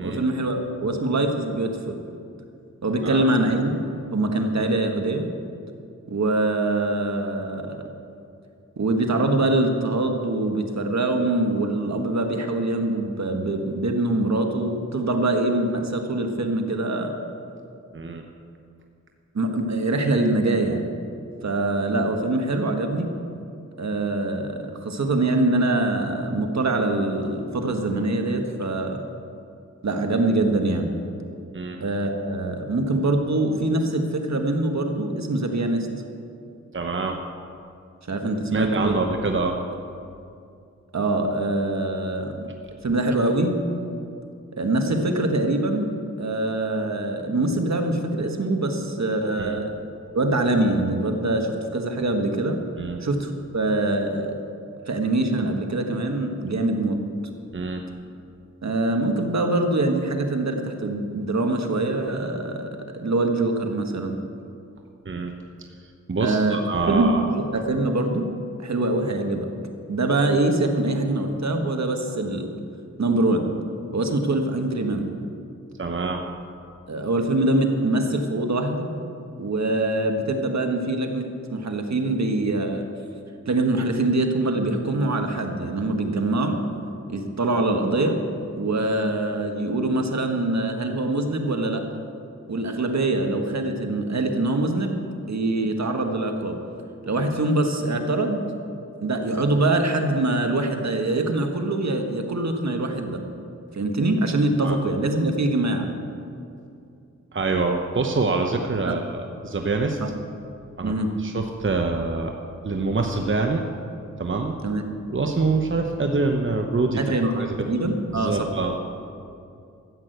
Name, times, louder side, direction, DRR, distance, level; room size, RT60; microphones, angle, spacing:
voice 1, 0.0-2.0 2.8-3.7 4.1-5.3 6.1-7.8 8.8-17.1 19.3-20.8 21.4-23.1 23.8-29.0 29.8-30.9 31.8-35.9 38.0-39.0 40.9-42.5 42.8-43.5 44.5-45.9 46.2-49.7 50.1-52.6 53.0-54.3 54.9-57.0 58.6-64.2 66.2-66.6 66.9-68.3 68.6-69.5 69.9-72.5 73.0-73.4 73.9-75.1 76.9-78.9 79.4-82.8 83.4-86.6 87.1-88.2 88.6-91.8 92.5-95.0 95.3-96.6 97.1-98.4 99.0-103.2 103.7-105.9 108.8-109.0 110.0-110.1 110.8-111.1 114.6-114.8 117.0-117.3 117.7-118.4 118.6-118.7, right 2 dB, 65° right, 4 dB, 1.6 m, -24 dB
voice 2, 36.7-37.2 38.5-39.6 49.4-49.6 52.8-53.0 57.5-57.8 65.0-65.3 65.8-67.2 75.8-76.2 104.6-104.8 107.3-110.0 110.8-110.9 111.2-112.3 112.6-113.6 114.2-114.5 115.1-117.7 118.1-118.7, right 3 dB, 40° right, 3 dB, 0.9 m, -25 dB
13.5 x 8.5 x 8.0 m, 2.5 s
wide cardioid pair, 70°, 30 cm